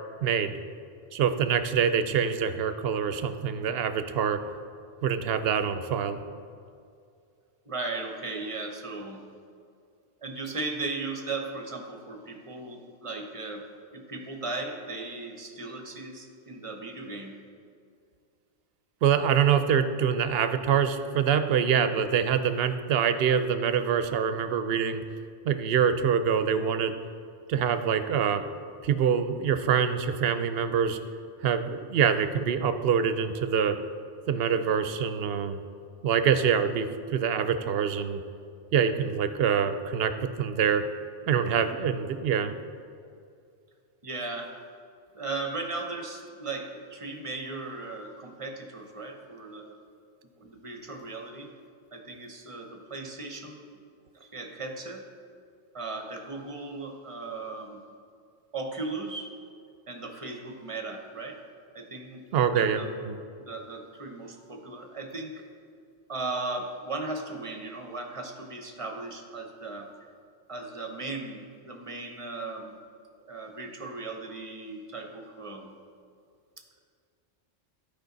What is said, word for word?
made. So if the next day they changed their hair color or something, the avatar wouldn't have that on file. Right, okay, yeah, so, and you say they use that, for example, for people, like, uh, if people die, they still exist in the video game. Well, I don't know if they're doing the avatars for that, but yeah, but they had the met- the idea of the metaverse. I remember reading like a year or two ago, they wanted to have like uh, people, your friends, your family members, have yeah, they could be uploaded into the the metaverse, and uh, well, I guess yeah, it would be through the avatars, and yeah, you can like uh, connect with them there. I don't have and, yeah. Yeah. Uh, right now, there's like three major uh, competitors, right, for the, for the virtual reality. I think it's uh, the PlayStation headset, uh, the Google um, Oculus, and the Facebook Meta, right? I think okay, yeah. the, the, the three most popular. I think uh, one has to win. You know, one has to be established as the as the main the main. Uh, Uh, virtual reality type of um,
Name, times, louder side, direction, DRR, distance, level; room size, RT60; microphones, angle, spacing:
voice 1, 0.2-0.5 1.1-4.4 5.0-6.2 19.0-25.0 25.4-27.0 27.5-28.4 28.8-31.0 31.4-33.8 34.3-35.6 36.0-38.2 38.7-40.1 40.4-40.8 41.3-42.5 62.3-63.2, right 7 dB, 65° right, 9 dB, 0.7 m, -25 dB
voice 2, 7.7-9.2 10.2-13.7 13.9-17.4 44.0-44.6 45.1-49.8 50.4-51.5 51.9-53.7 54.1-55.1 55.7-57.8 58.5-59.3 59.9-61.4 61.7-62.2 62.5-62.9 63.4-65.4 66.1-69.9 70.5-72.7 73.3-75.7, right 3 dB, 35° right, 3 dB, 0.7 m, -37 dB
12.5 x 5.1 x 4.0 m, 2.4 s
omnidirectional pair, 1.2 m